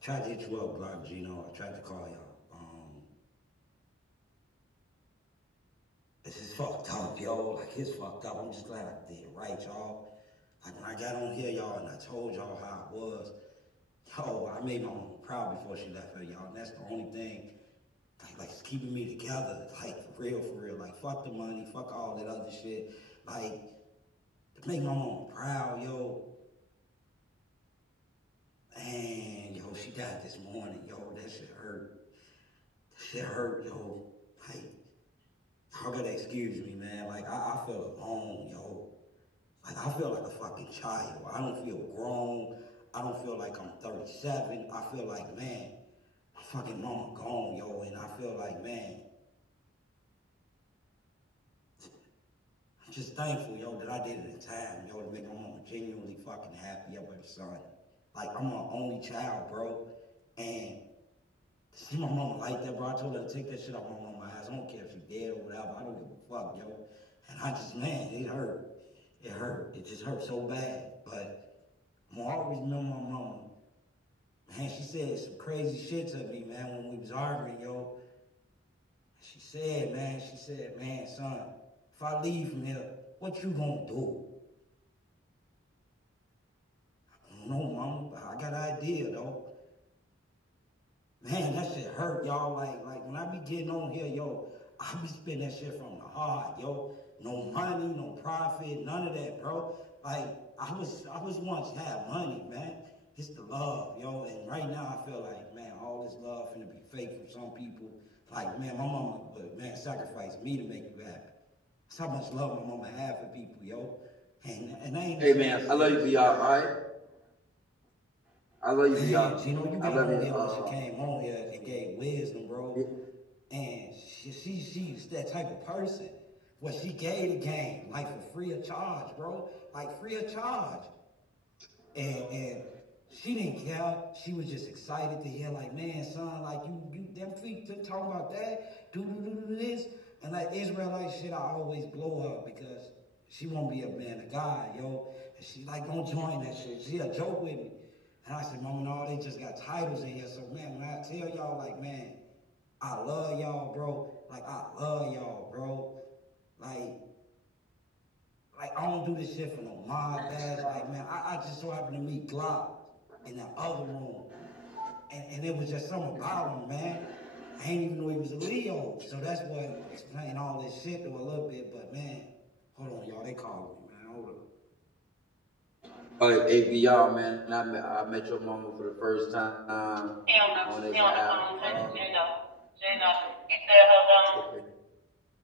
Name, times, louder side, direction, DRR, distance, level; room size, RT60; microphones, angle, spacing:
voice 1, 0.0-3.0 6.2-9.9 10.6-13.3 14.0-17.4 18.2-23.5 24.5-26.1 28.7-31.8 32.2-32.4 32.9-33.9 34.4-34.7 35.7-38.8 39.6-45.7 46.3-49.0 51.8-51.9 52.8-57.6 58.1-59.8 60.4-60.8 61.7-68.5 69.2-71.3 72.1-73.4 74.5-77.9 79.2-81.5 82.0-82.9 83.2-84.2 87.2-89.3 91.2-96.8 97.2-99.6 100.0-100.3 100.6-102.7 103.2-107.9 108.3-111.2 111.9-113.9 114.4-116.5 118.9-122.8 123.5-126.1 126.6-130.9 131.9-132.6 133.1-142.9 143.3-147.7 148.2-152.1 152.8-154.0 154.3-155.8 156.6-156.9 158.5-162.6 163.2-164.2 165.1-167.0 167.6-172.3 172.7-174.3, left 1 dB, 20° left, -3 dB, 4.9 m, -38 dB
voice 2, 115.2-116.7 118.6-119.3 119.8-120.7 122.7-122.9 160.5-160.8 164.4-165.0 167.4-167.7 175.8-180.1 180.7-181.3 181.6-181.9, right 1 dB, 5° right, -5 dB, 3.7 m, -28 dB
voice 3, 180.3-182.3 182.8-184.6, left 1 dB, 55° right, -1 dB, 3.6 m, -23 dB
22.5 x 19.0 x 2.9 m, 0.92 s
head